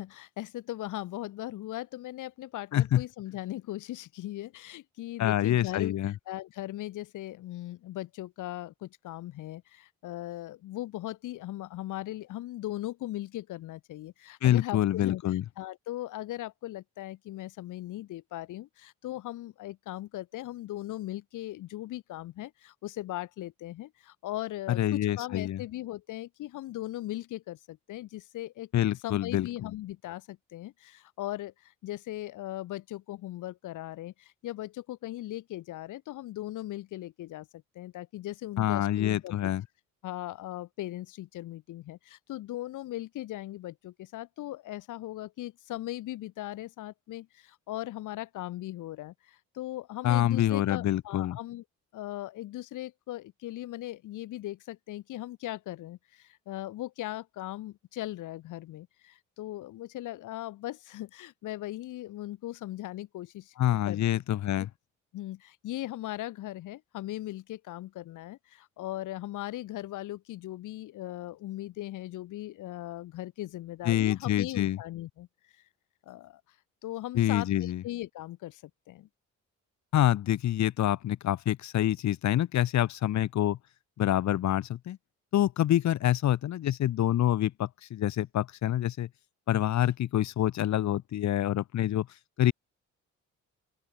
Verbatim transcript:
ऐसे तो वहाँ बहुत बार हुआ है, तो मैंने अपने पार्टनर को ही समझाने की कोशिश की है कि हाँ, देखिए ये घर सही है। अ, घर में जैसे उम, बच्चों का कुछ काम है अ, वो बहुत ही हम हमारे लिए हम दोनों को मिलके करना चाहिए। अगर बिल्कुल, आपको बिल्कुल। हाँ, तो अगर आपको लगता है कि मैं समय नहीं दे पा रही हूँ, तो हम एक काम करते हैं, हम दोनों मिलके जो भी काम है, उसे बाँट लेते हैं और अ, अरे! कुछ ये काम सही है। ऐसे भी होते हैं कि हम दोनों मिल के कर सकते हैं, जिससे एक बिल्कुल, समय भी बिल्कुल। हम बिता सकते हैं और जैसे अ, बच्चों को होमवर्क करा रहे हैं या बच्चों को कहीं लेके जा रहे हैं, तो हम दोनों मिल के लेके जा सकते हैं ताकि जैसे उनका हाँ, स्कूल ये का तो है। कुछ हाँ अ, पेरेंट्स टीचर मीटिंग है, तो दोनों मिल के जाएँगे बच्चों के साथ, तो ऐसा होगा कि एक समय भी बिता रहे हैं साथ में और हमारा काम भी हो रहा है। तो हम काम भी एक-दूसरे हो रहा का है, हाँ, बिल्कुल। हम अ, एक-दूसरे क के लिए मने ये भी देख सकते हैं कि हम क्या कर रहे हैं। अ, वो क्या काम चल रहा है घर में। तो मुझे लगा बस मैं वही उनको समझाने की कोशिश हाँ, करती ये तो है। कि हुँ, ये हमारा घर है, हमें मिलके काम करना है और हमारे घरवालों की जो भी अ, उम्मीदें हैं, जो भी अ, घर की ज़िम्मेदारी है, जी, हमें जी, ही जी। उठानी है। अ, तो हम जी, साथ जी, जी। मिलके ये काम कर सकते हैं। हाँ, देखिए ये तो आपने काफ़ी एक सही चीज़ बताई ना, कैसे आप समय को बराबर बाँट सकते हैं। तो कभी-कभार ऐसा होता है ना, जैसे दोनों विपक्ष जैसे पक्ष है ना, जैसे परिवार की कोई सोच अलग होती है और अपने जो करीब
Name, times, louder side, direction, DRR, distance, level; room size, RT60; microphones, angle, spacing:
voice 1, 0.0-28.7 29.0-39.5 40.0-51.6 51.9-63.5 63.9-64.2 65.1-75.6 76.1-76.6 76.8-79.1, left 15 dB, 85° left, 4.4 m, -39 dB
voice 2, 2.7-3.0 5.2-6.1 14.4-15.4 24.7-25.6 28.7-29.7 38.6-39.6 50.0-51.4 63.6-64.7 73.8-74.8 77.1-77.8 79.9-83.6 84.0-85.0 85.3-89.1 89.5-92.1 92.4-92.5, left 12 dB, 65° left, 1.2 m, -26 dB
open air
cardioid pair, 90°, 30 cm